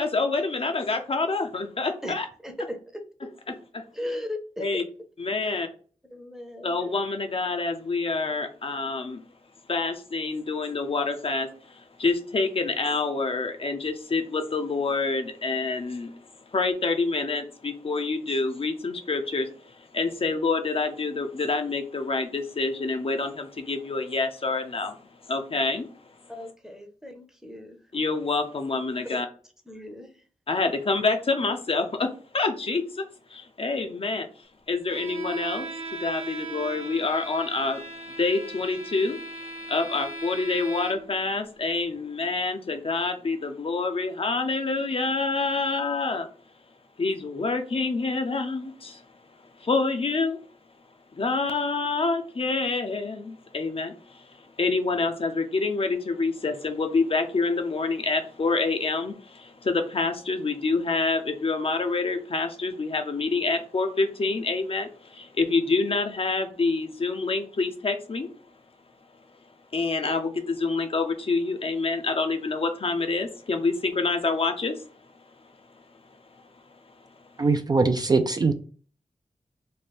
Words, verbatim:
I said, oh, wait a minute, I done got caught up. Hey, man. So, woman of God, as we are um, fasting, doing the water fast, just take an hour and just sit with the Lord and pray thirty minutes before you do. Read some scriptures and say, Lord, did I do the, did I make the right decision? And wait on Him to give you a yes or a no. Okay? Okay, thank you. You're welcome, woman of God. Thank you. I had to come back to myself. Jesus. Amen. Is there anyone else? To God be the glory. We are on our day twenty-two of our forty-day water fast. Amen. To God be the glory. Hallelujah. He's working it out for you. God cares. Amen. Anyone else, as we're getting ready to recess, and we'll be back here in the morning at four a.m. To the pastors, we do have, if you're a moderator, pastors, we have a meeting at four fifteen. Amen. If you do not have the Zoom link, please text me, and I will get the Zoom link over to you. Amen. I don't even know what time it is. Can we synchronize our watches? three forty-six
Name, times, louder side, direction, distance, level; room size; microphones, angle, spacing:
voice 1, 0.0-2.3 3.7-3.8 4.6-4.8 5.2-5.7 6.6-9.2 9.7-16.2 16.5-25.0 25.3-25.9 27.9-29.3 30.5-33.1 33.3-34.3 34.7-35.7 36.0-37.8 38.2-39.2 39.7-46.3 47.0-49.0 49.6-50.4 51.1-54.3 54.6-68.3 69.7-74.8, left 3 dB, 45° left, 0.5 m, -27 dB
voice 2, 2.4-3.6 3.9-4.8 5.4-5.6 6.1-6.8 26.3-27.8 29.1-29.2 29.7-30.2, left 1 dB, 5° right, 0.7 m, -37 dB
Bowed string instrument, 34.9-41.2, right 2 dB, 55° right, 1.0 m, -38 dB
voice 3, 77.4-78.5, right 4 dB, 30° right, 0.3 m, -22 dB
3.2 x 2.2 x 4.2 m
wide cardioid pair, 70°, 13 cm